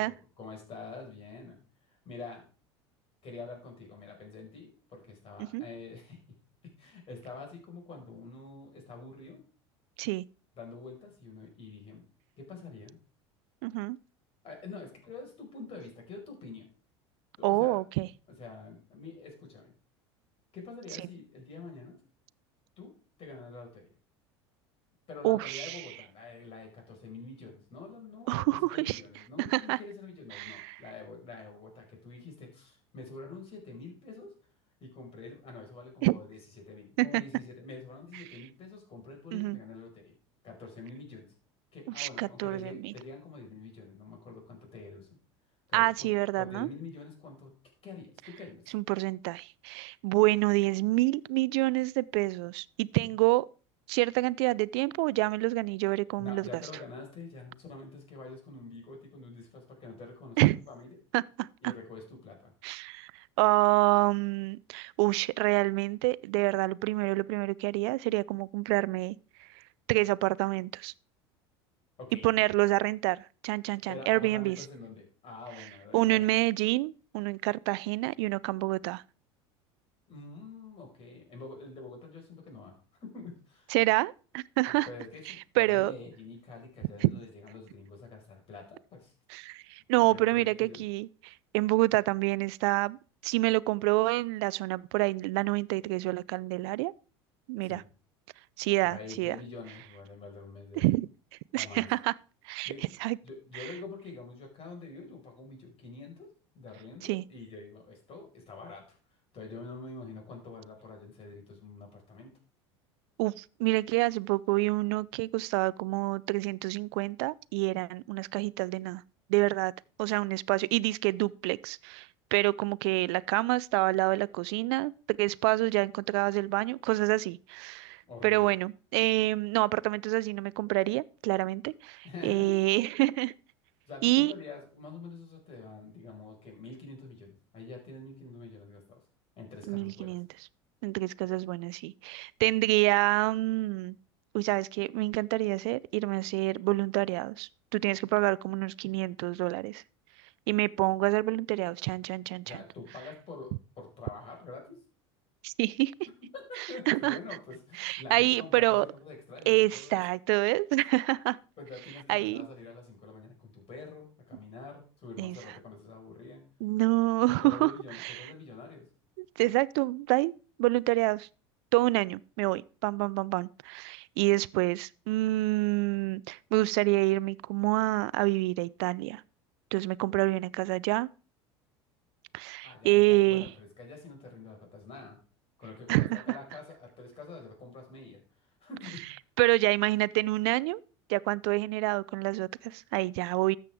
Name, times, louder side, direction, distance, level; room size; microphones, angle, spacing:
voice 1, 0.0-1.6 2.0-2.4 3.2-6.2 6.6-9.4 10.5-12.0 12.4-13.0 14.4-16.7 17.4-17.8 18.4-19.7 20.5-22.0 22.8-23.9 25.1-34.3 34.8-40.2 40.4-41.3 41.7-45.2 45.7-46.1 46.4-47.5 47.8-48.7 56.2-61.0 61.6-62.5 72.0-72.3 73.9-76.3 80.1-82.7 83.0-83.7 84.7-89.1 90.0-90.8 97.6-97.8 98.8-100.9 101.5-101.9 102.6-102.9 103.2-106.3 106.5-109.0 109.3-112.4 128.1-128.5 132.0-132.6 133.9-139.0 139.4-140.2 152.4-154.8 156.3-160.0 161.6-166.4 167.4-168.9 182.6-185.2 185.6-188.2 188.6-189.0, left 3 dB, 40° left, 5.1 m, -46 dB
voice 2, 13.6-14.0 17.4-18.1 25.2-25.8 28.3-29.0 29.4-29.8 30.3-30.8 36.0-36.1 37.0-37.2 39.3-39.6 42.0-42.9 45.7-46.7 48.7-53.5 53.9-56.6 60.4-60.6 61.1-61.7 62.6-63.1 63.4-69.2 69.9-70.9 72.2-74.6 75.9-79.0 83.7-84.9 85.6-85.9 87.0-87.1 89.3-93.0 93.2-96.9 97.5-97.8 98.6-99.4 100.8-101.1 101.5-102.1 102.5-102.7 103.0-103.2 103.5-103.7 107.1-107.2 113.2-119.0 119.3-119.7 120.0-124.9 125.2-128.0 128.2-133.3 134.0-134.3 139.7-140.3 140.8-144.0 144.3-149.8 150.5-152.6 155.4-155.9 156.9-157.2 157.8-158.9 159.5-161.4 162.1-162.5 165.2-165.4 166.6-167.7 168.0-168.3 169.4-170.3 170.6-171.3 171.7-179.2 179.7-181.1 182.3-183.5 185.9-186.4 189.4-190.8 191.1-193.6, right 22 dB, 65° right, 0.4 m, -27 dB
13.0 x 7.6 x 3.6 m
hypercardioid pair, 80°, 14 cm